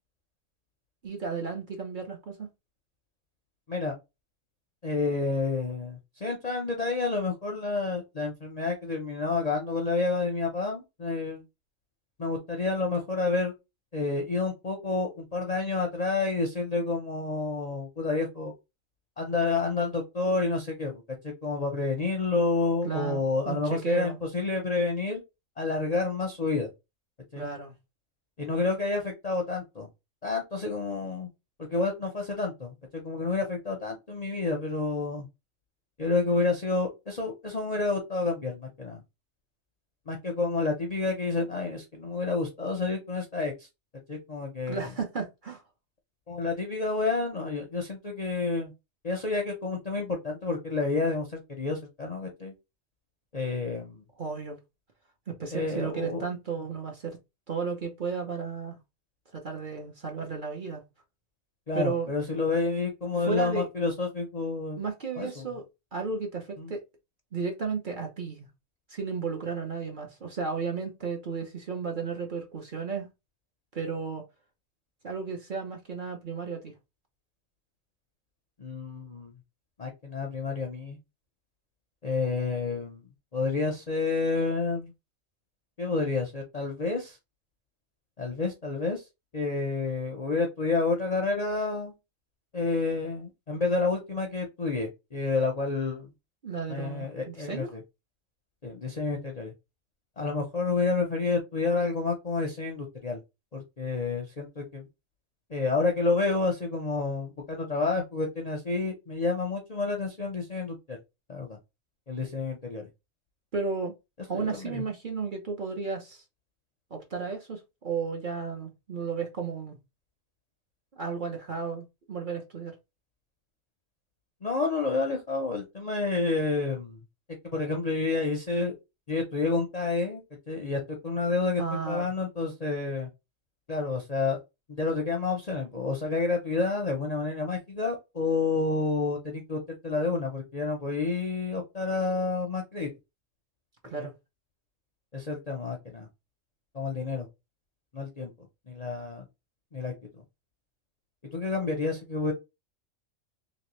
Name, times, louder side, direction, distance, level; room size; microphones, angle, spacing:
voice 1, 1.0-2.5 22.8-24.2 27.4-27.7 44.7-45.6 54.2-54.6 55.3-57.2 57.5-58.8 59.3-60.8 61.7-62.1 63.3-63.7 64.8-65.6 65.9-66.8 67.3-68.5 68.9-73.1 73.7-74.2 75.0-76.7 96.4-97.7 113.5-113.9 114.3-116.2 116.9-119.8 120.9-122.8 131.6-132.1 143.8-144.1, right 5 dB, 45° right, 0.8 m, -33 dB
voice 2, 4.8-11.4 12.2-13.5 13.9-18.5 19.2-25.2 25.6-26.7 27.3-27.5 28.4-29.9 30.2-31.3 31.6-35.3 36.0-39.0 40.1-43.7 44.1-44.9 46.3-48.7 49.0-52.5 53.3-54.0 55.5-56.2 61.7-64.8 65.2-65.6 66.6-66.7 78.6-79.3 79.8-81.0 82.0-83.0 83.3-84.9 85.8-87.2 88.2-89.0 89.3-91.9 92.5-96.1 96.7-97.8 98.6-99.5 100.2-103.2 103.5-104.9 105.5-111.0 111.3-111.6 112.1-112.9 114.3-114.8 124.4-127.0 127.4-128.8 129.1-130.2 130.5-133.1 133.7-134.4 134.7-142.9 144.0-144.1 145.1-146.1 146.7-147.3 147.9-148.3 148.7-149.2 149.7-149.9 151.3-152.3, left 3 dB, 40° left, 0.6 m, -29 dB
3.1 x 2.9 x 3.0 m
omnidirectional pair, 1.4 m